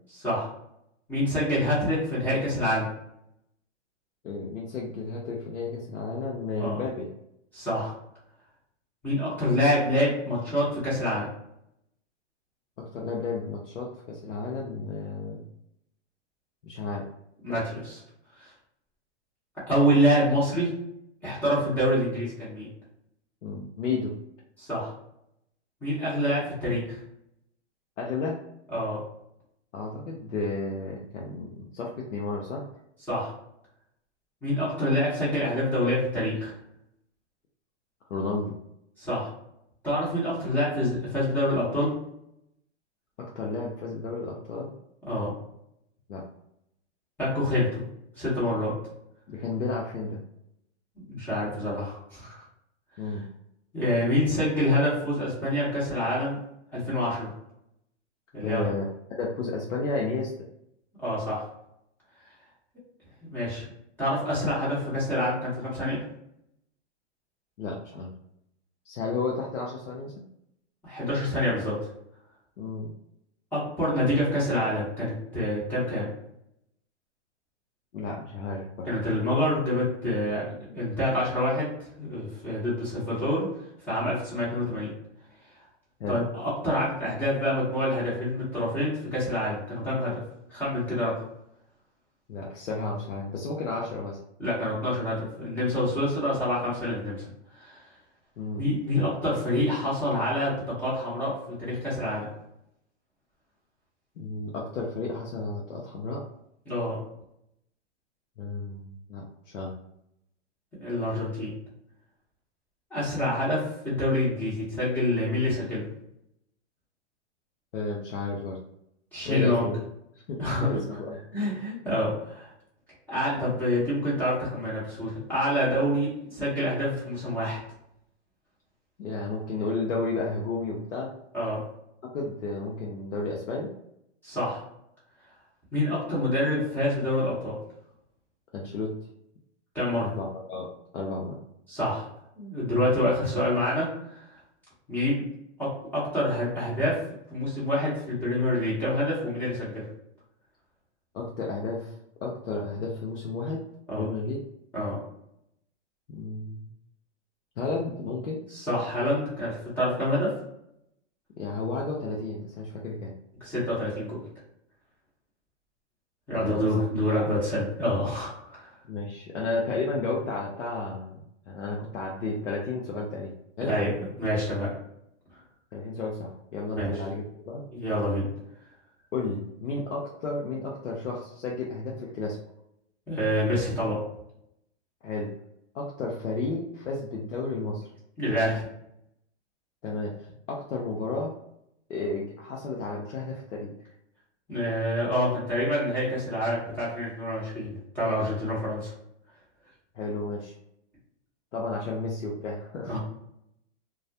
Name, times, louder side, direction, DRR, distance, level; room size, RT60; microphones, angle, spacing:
voice 1, 0.1-0.5 1.1-2.9 6.6-6.8 7.5-7.9 9.0-11.3 17.4-18.0 18.4-18.5 19.7-20.7 21.2-22.7 24.6-24.9 25.8-27.0 28.7-29.0 33.1-33.3 34.4-36.5 39.0-39.3 39.8-41.9 45.1-45.3 47.2-47.9 48.2-48.7 51.0-52.4 53.7-56.4 56.7-57.3 58.3-58.7 61.0-61.4 63.3-63.7 64.0-66.0 70.8-71.8 73.5-76.1 78.9-83.5 83.9-84.9 86.1-90.2 90.5-91.1 94.4-97.2 97.6-97.8 98.6-102.3 106.7-107.0 110.8-111.5 112.9-115.9 119.1-119.7 120.4-120.7 121.3-122.5 123.1-127.6 131.3-131.6 134.2-134.6 135.7-137.6 139.7-140.1 141.7-142.1 142.4-144.2 144.9-145.3 145.6-147.0 147.3-149.8 153.9-154.1 154.7-155.0 158.5-160.3 163.4-164.2 166.3-168.7 173.6-174.7 176.7-176.9 177.7-178.3 183.1-184.0 188.2-188.7 194.5-198.9 202.8-203.0, left 1 dB, 5° left, -10 dB, 0.7 m, -27 dB
voice 2, 4.2-7.1 12.8-15.5 16.6-17.1 17.5-17.6 23.4-24.2 28.0-28.4 29.7-32.6 38.1-38.6 43.2-44.7 46.1-46.2 49.3-50.2 53.0-53.3 58.4-58.9 59.2-60.3 67.6-68.1 68.9-70.3 72.6-72.9 77.9-78.9 86.0-86.2 92.3-94.2 98.4-98.7 99.0-99.1 104.2-106.2 108.4-109.7 117.7-118.6 119.2-119.8 120.3-121.2 129.0-131.1 132.0-133.7 138.5-139.0 140.0-140.7 140.9-141.4 151.1-151.9 152.2-153.6 154.0-154.4 156.1-156.7 157.6-158.4 161.4-163.1 166.4-166.6 167.1-167.3 168.9-171.2 171.5-173.7 175.7-177.6 179.1-182.4 185.0-185.3 185.7-187.9 189.8-191.3 191.9-193.7 199.9-200.5 201.5-203.0, left 3 dB, 90° left, -2 dB, 0.6 m, -32 dB
2.3 x 2.1 x 2.6 m, 0.77 s
hypercardioid pair, 140°, 35 cm